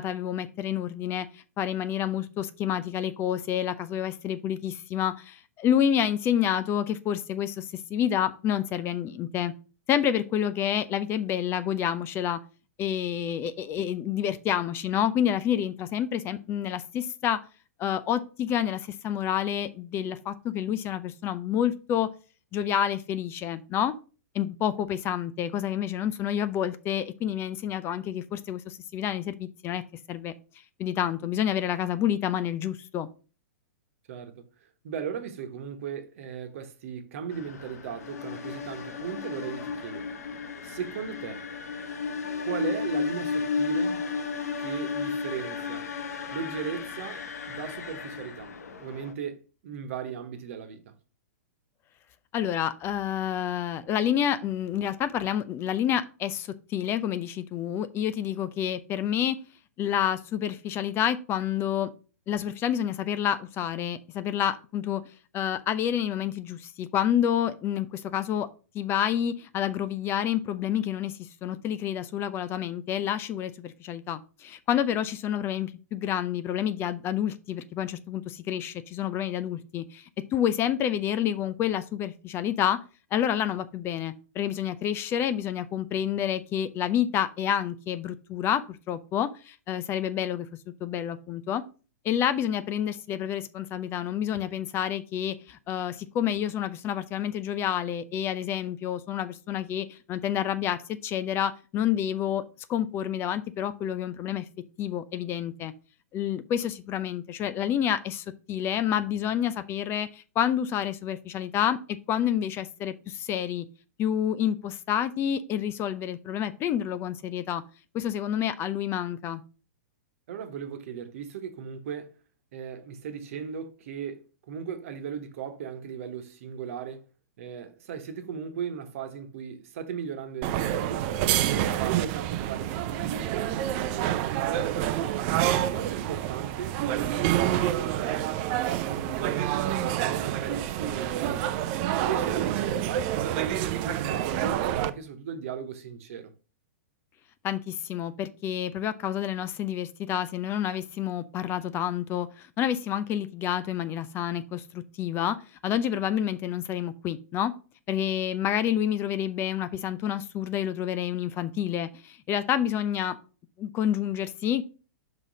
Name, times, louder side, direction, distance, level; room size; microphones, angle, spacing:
voice 1, 0.0-9.5 9.9-12.4 12.8-17.4 17.8-22.1 22.5-23.9 24.3-29.8 30.1-30.3 30.8-33.1 52.3-59.4 59.8-61.9 62.3-65.0 65.3-68.5 68.7-80.0 80.3-82.8 83.1-90.5 90.8-91.6 92.0-102.4 102.7-104.5 104.8-105.7 106.1-113.7 114.0-117.6 117.9-119.4 147.4-155.4 155.6-157.5 157.9-163.2 163.6-164.6, left 10 dB, 30° left, 0.5 m, -28 dB
voice 2, 34.1-34.4 34.8-40.1 40.6-41.5 42.4-44.1 44.6-45.9 46.3-50.9 120.3-122.1 122.5-127.1 127.4-131.1 131.4-134.8 135.4-141.5 142.0-146.3, right 7 dB, 55° right, 1.2 m, -37 dB
sound 1, 37.3-49.1, left 5 dB, 70° left, 1.0 m, -33 dB
sound 2, 130.4-144.9, right 12 dB, 40° right, 0.5 m, -28 dB
5.7 x 3.8 x 6.1 m
figure-of-eight pair, 110°, 9 cm